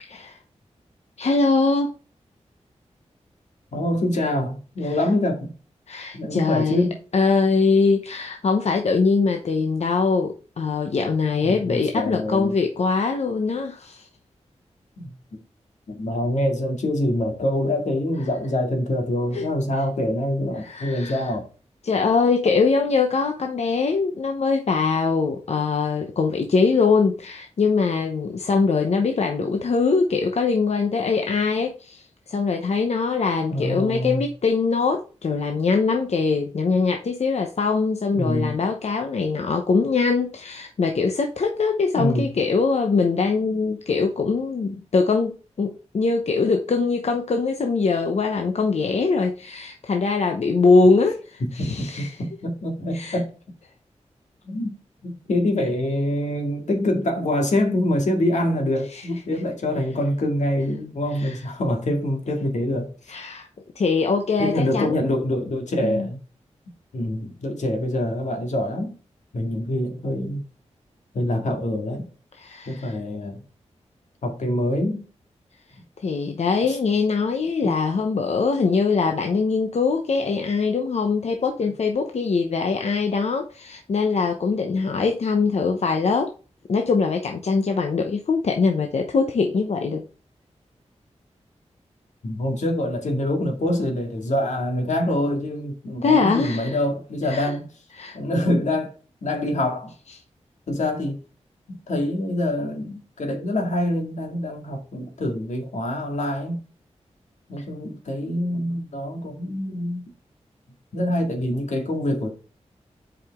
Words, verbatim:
Hello, Ồ, xin chào, lâu lắm mới gặp, bạn có khỏe trời chứ? ơi, không phải tự nhiên mà tìm đâu. Ờ, dạo này ấy Ồ, bị áp lực công trời, việc quá luôn á. bà nghe xong chưa gì mở câu đã thấy giọng dài thân thượt rồi, nó làm sao kể ngay nữa, không làm sao? Trời ơi, kiểu giống như có con bé nó mới vào ờ, cùng vị trí luôn. Nhưng mà xong rồi nó biết làm đủ thứ kiểu có liên quan tới a i ấy. Xong rồi thấy nó làm kiểu mấy cái Ồ, meeting note rồi làm nhanh lắm kìa, nhậm nhặt nhặt tí xíu là xong, xong rồi ừ, làm báo cáo này nọ cũng nhanh. Mà kiểu sếp thích á, cái xong cái ừ, kiểu ờ, mình đang kiểu cũng từ con như kiểu được cưng như con cưng ấy, xong giờ qua làm con ghẻ rồi. Thành ra là bị buồn á. thế thì phải tích cực tặng quà sếp, mà sếp đi ăn là được, sếp lại cho thành con cưng ngay, đúng không? Làm sao mà tiếp tiếp như thế được? Thì ok, Nhưng mà chắc được công nhận chắn. đội đội đội trẻ, ừ, đội trẻ bây giờ các bạn ấy giỏi lắm, mình nhiều khi hơi hơi lạc hậu ở đấy, cũng phải học cái mới. Thì đấy, nghe nói là hôm bữa hình như là bạn đang nghiên cứu cái a i đúng không? Thấy post trên Facebook cái gì về a i đó. Nên là cũng định hỏi thăm thử vài lớp. Nói chung là phải cạnh tranh cho bằng được, chứ không thể nào mà để thua thiệt như vậy được. Hôm trước gọi là trên Facebook là post để, để dọa người khác thôi chứ Thế cũng hả? gì mấy đâu, bây giờ đang đang đang đi học. Thực ra thì thấy bây giờ cái đấy rất là hay, nên đang đang học thử cái khóa online ấy. Nói chung thấy nó cũng rất hay, tại vì những cái công việc của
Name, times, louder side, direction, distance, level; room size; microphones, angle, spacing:
voice 1, 0.1-0.4 1.2-1.9 4.8-5.0 5.9-6.9 7.1-14.1 19.3-19.4 20.6-21.2 21.8-52.1 52.9-53.2 58.9-59.1 61.1-61.4 63.1-63.5 63.8-65.1 65.8-66.1 72.4-72.9 76.0-86.3 86.7-90.0 96.0-96.8 97.3-97.5 97.9-98.2, left 4 dB, 65° left, 0.8 m, -22 dB
voice 2, 3.7-5.5 6.1-7.0 11.4-12.5 15.0-15.1 15.9-21.5 33.5-34.2 38.1-38.6 41.9-42.3 51.4-53.3 54.4-54.7 55.0-63.1 64.4-66.2 66.9-68.9 69.3-70.4 71.1-72.1 72.7-73.4 74.2-75.0 76.7-76.8 77.6-77.8 92.2-97.6 98.1-98.9 99.2-99.9 100.7-101.2 101.7-106.6 107.5-110.0 110.9-112.3, left 1 dB, 85° left, 2.1 m, -25 dB
7.8 x 5.0 x 3.6 m
wide cardioid pair, 130°, 12 cm